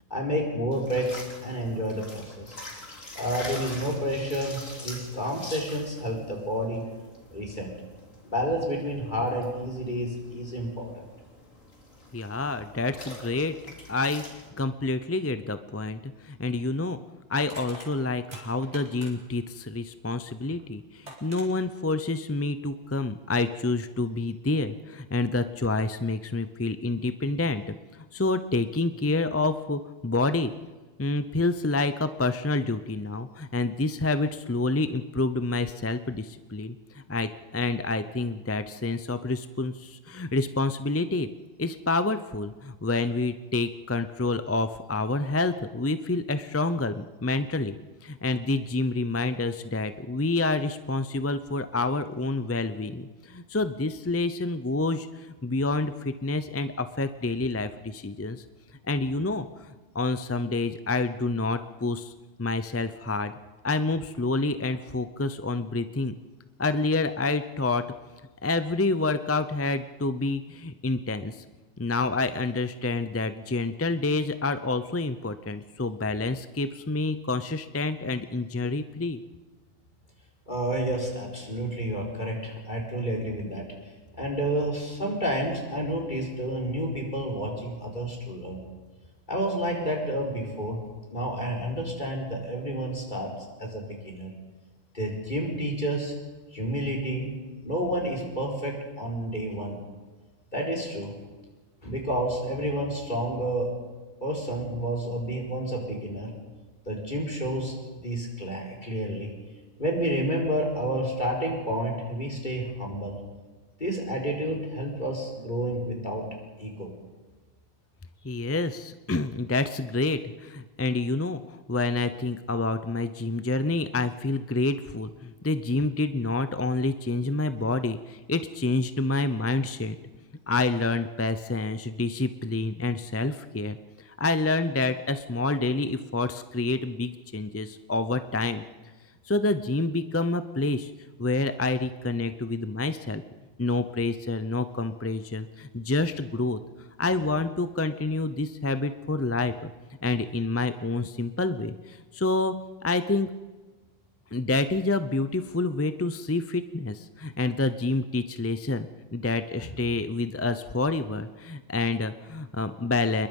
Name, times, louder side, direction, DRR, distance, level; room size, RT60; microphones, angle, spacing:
voice 1, 0.1-2.6 3.1-6.8 7.3-7.7 8.2-11.1 80.5-83.6 84.2-88.6 89.3-90.8 91.1-93.3 93.6-94.3 94.9-96.1 96.5-97.3 97.6-99.8 100.5-101.1 101.8-103.7 104.2-106.3 106.9-109.3 109.8-113.2 113.8-116.2 116.6-116.9 159.6-159.7, right 1 dB, 35° left, -1 dB, 5.0 m, -30 dB
sound 1, 0.7-14.5, left 2 dB, 75° left, 4.0 m, -45 dB
voice 2, 12.1-13.5 13.9-17.0 17.3-30.5 31.0-41.3 41.6-47.8 48.0-58.4 58.8-59.7 59.9-62.1 62.4-63.3 63.6-66.1 66.6-67.8 68.4-71.4 71.8-79.2 118.2-130.0 130.5-138.6 139.3-140.9 141.2-143.2 143.6-146.6 147.0-149.7 150.0-152.5 152.8-153.3 154.3-163.3, left 3 dB, 20° left, 11 dB, 0.4 m, -28 dB
Crushing, 16.2-16.3 17.4-19.4 20.6-20.7 21.0-21.5, right 1 dB, 60° right, 4.7 m, -45 dB
28.0 x 21.5 x 5.4 m, 1.3 s
omnidirectional pair, 1.3 m